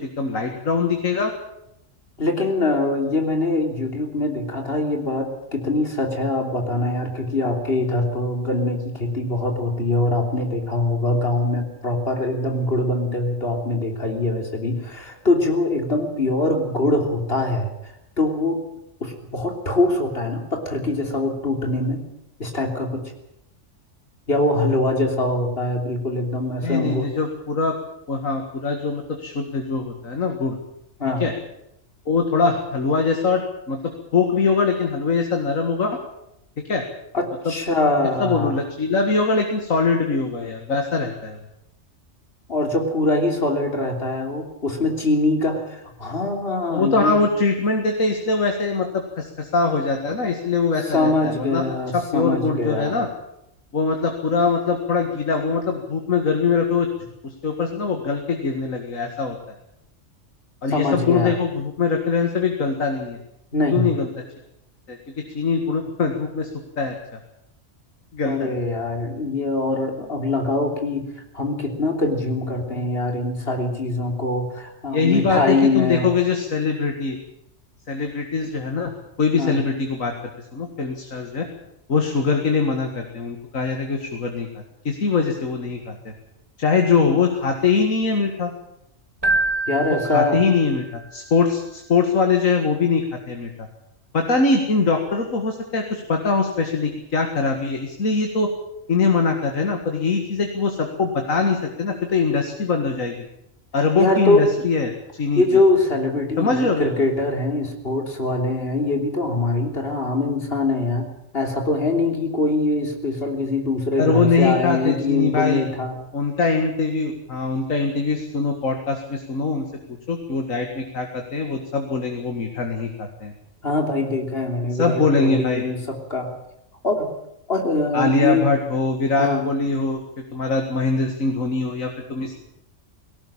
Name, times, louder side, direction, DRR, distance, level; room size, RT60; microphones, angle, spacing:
voice 1, 0.0-1.3 26.6-27.7 28.1-30.6 31.2-31.3 32.1-33.4 33.7-33.8 34.1-36.0 36.7-36.8 37.5-37.6 38.2-41.4 46.7-51.6 51.9-53.1 53.7-56.9 57.2-59.4 60.6-63.2 63.7-64.1 64.9-65.0 65.3-66.5 66.8-67.0 68.1-68.5 74.9-77.2 77.9-78.9 79.2-80.1 80.5-81.5 81.9-84.5 84.8-86.1 86.6-88.5 90.1-93.5 94.1-98.5 98.9-103.2 103.7-104.9 105.2-105.6 106.4-106.9 114.0-115.6 116.1-119.6 120.1-123.3 124.8-125.6 127.9-130.0 130.3-132.3, left 4 dB, 85° left, 4 dB, 2.4 m, -22 dB
voice 2, 2.2-18.6 19.0-22.0 22.4-23.0 24.3-27.1 31.0-31.2 37.1-38.6 42.5-47.2 50.8-53.0 60.7-61.3 63.5-63.9 68.2-76.1 79.4-79.6 89.7-90.4 104.0-104.7 105.3-111.1 111.3-116.0 123.6-126.3 126.8-127.1 127.5-128.5 129.2-129.5, left 2 dB, 45° left, 3 dB, 3.6 m, -23 dB
Keyboard (musical), 89.2-91.0, right 2 dB, 20° right, 1.7 m, -25 dB
18.5 x 17.5 x 8.8 m, 0.81 s
omnidirectional pair, 1.4 m